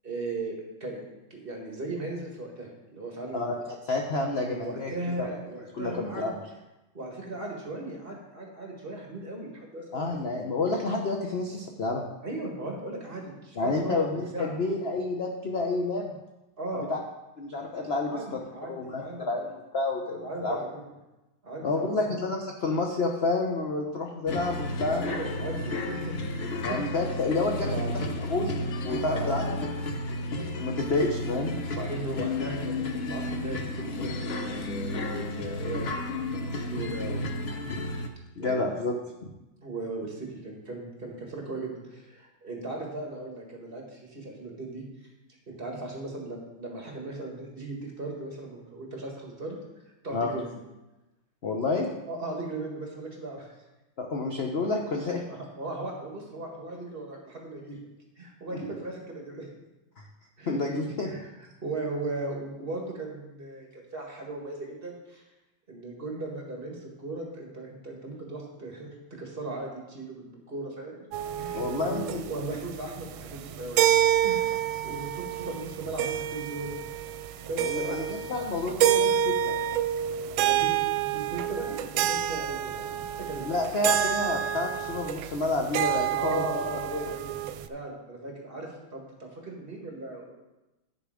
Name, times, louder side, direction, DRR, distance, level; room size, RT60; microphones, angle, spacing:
voice 1, 0.0-0.6 0.8-1.0 1.3-3.5 4.6-6.3 6.9-10.4 12.2-14.0 14.3-14.5 16.6-16.9 18.0-19.4 20.2-20.7 21.4-22.2 25.0-26.2 26.7-27.0 27.6-28.2 29.0-29.4 31.7-37.3 38.4-38.7 39.6-44.8 45.5-49.6 50.0-50.6 52.1-53.6 55.3-57.8 58.2-59.5 60.4-65.3 65.7-71.0 71.4-73.8 74.2-74.5 74.8-77.2 77.4-78.0 80.4-83.5 86.2-87.4 87.7-90.3, right 2 dB, 30° right, -1 dB, 1.8 m, -37 dB
voice 2, 3.3-4.9 5.8-6.3 9.9-12.1 13.6-16.1 16.9-17.0 17.4-18.2 18.7-20.6 21.6-25.0 26.6-28.5 28.8-29.6 30.6-31.5 38.4-38.9 39.2-39.3 50.1-50.3 51.4-51.9 54.0-55.2 60.5-61.1 71.5-72.2 77.6-79.6 83.5-87.1, left 3 dB, 50° left, 1 dB, 0.7 m, -29 dB
sound 1, 24.3-38.1, left 2 dB, 85° left, 0.5 m, -32 dB
sound 2, 71.1-87.7, right 10 dB, 85° right, 1.4 m, -28 dB
9.8 x 6.8 x 5.0 m, 1.0 s
omnidirectional pair, 2.2 m